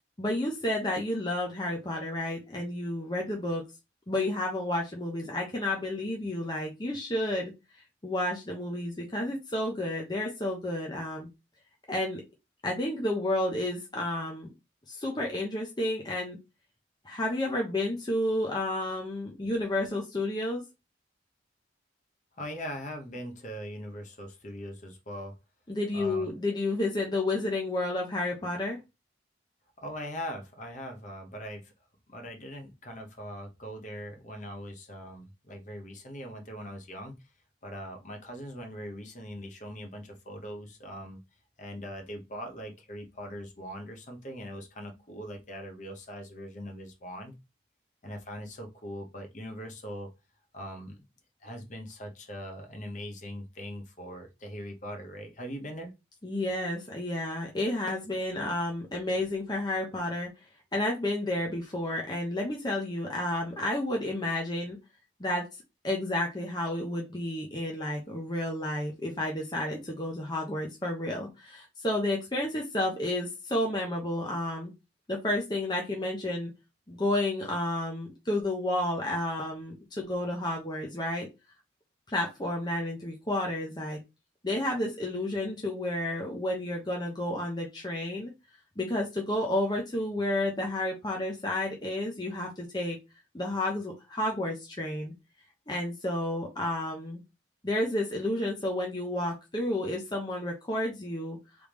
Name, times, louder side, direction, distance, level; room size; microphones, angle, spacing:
voice 1, 0.2-3.6 4.1-7.5 8.0-11.3 11.9-12.2 12.6-14.5 14.9-16.4 17.0-20.6 25.7-28.8 56.2-60.3 60.7-64.8 65.2-65.5 65.8-74.7 75.1-76.5 76.9-81.3 82.1-84.0 84.4-88.3 88.8-93.0 93.3-95.1 95.7-97.2 97.6-101.4, left 1 dB, 20° left, 0.7 m, -31 dB
voice 2, 22.3-25.4 25.9-26.3 29.8-31.7 32.1-37.2 37.6-41.2 41.6-47.3 48.0-50.1 50.5-51.0 51.4-55.9, equal, 40° left, 1.0 m, -41 dB
3.8 x 3.4 x 3.4 m
head